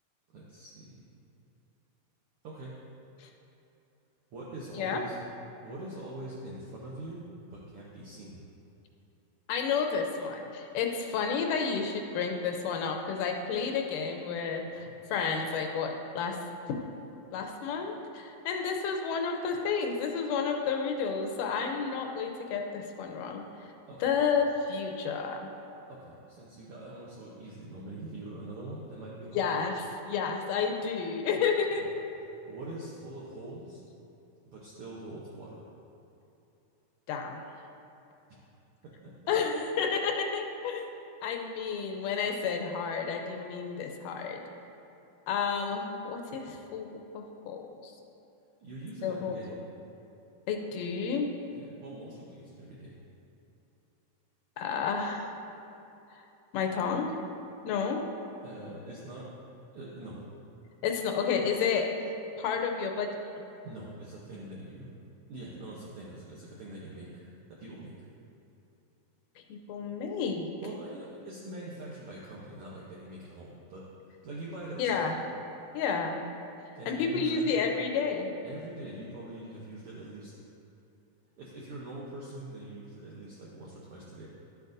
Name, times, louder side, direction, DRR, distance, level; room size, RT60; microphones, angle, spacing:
voice 1, 0.3-1.1 2.4-2.7 4.3-5.2 5.6-8.4 14.8-14.9 23.9-24.1 25.9-29.5 32.4-33.8 34.5-35.6 38.8-39.1 48.6-49.6 51.5-52.9 58.4-59.3 59.7-60.2 63.6-65.0 65.3-68.1 70.6-73.9 74.2-74.9 76.7-77.4 78.4-80.3 81.4-84.3, right 2 dB, 85° right, -5 dB, 1.2 m, -43 dB
voice 2, 9.5-16.4 17.3-23.4 24.0-25.5 29.3-31.8 37.1-37.4 39.3-40.9 41.2-44.4 45.3-46.9 47.1-47.6 47.8-47.9 49.0-49.4 50.5-51.3 54.6-55.3 56.5-57.1 57.6-58.0 60.8-61.9 62.4-63.2 69.5-70.5 74.8-75.2 75.7-76.2 76.9-78.3, left 6 dB, 80° left, 3 dB, 2.2 m, -31 dB
12.0 x 8.0 x 2.6 m, 2.9 s
omnidirectional pair, 3.8 m